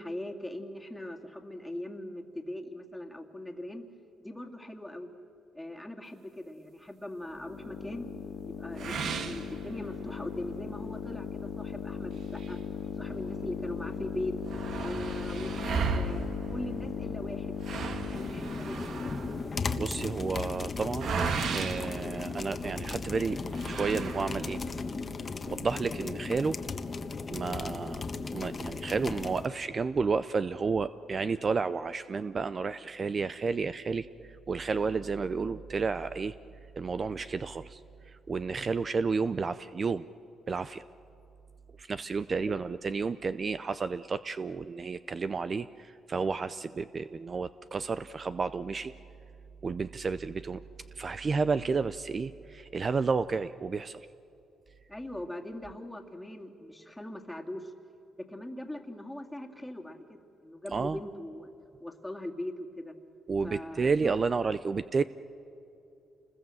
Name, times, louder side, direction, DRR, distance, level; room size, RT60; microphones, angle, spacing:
voice 1, 0.0-3.8 4.2-5.1 5.5-8.1 8.4-8.9 9.2-12.6 13.0-14.3 14.8-17.6 18.1-18.9 42.5-42.6 54.9-57.7 58.2-61.5 61.8-62.9 63.4-64.1, left 1 dB, 5° left, 2 dB, 2.3 m, -40 dB
sound 1, 7.2-18.5, left 6 dB, 55° left, 1.9 m, -38 dB
sound 2, 8.8-10.2 10.7-10.8 11.2-11.3 12.1-13.4 13.8-13.9 14.1-22.8 23.5-24.7, right 5 dB, 65° right, 1.6 m, -36 dB
sound 3, 18.1-29.5, left 4 dB, 35° left, 1.3 m, -36 dB
voice 2, 19.7-21.1 21.5-23.4 23.6-24.6 25.5-26.6 27.3-28.1 28.3-34.1 34.5-36.4 36.8-37.8 38.3-40.0 40.5-40.8 41.8-48.9 49.6-50.6 51.0-54.0 60.7-61.0 63.3-65.0, right 4 dB, 40° right, 13 dB, 0.5 m, -31 dB
28.0 x 20.5 x 7.8 m, 2.7 s
cardioid pair, 90°, 0 cm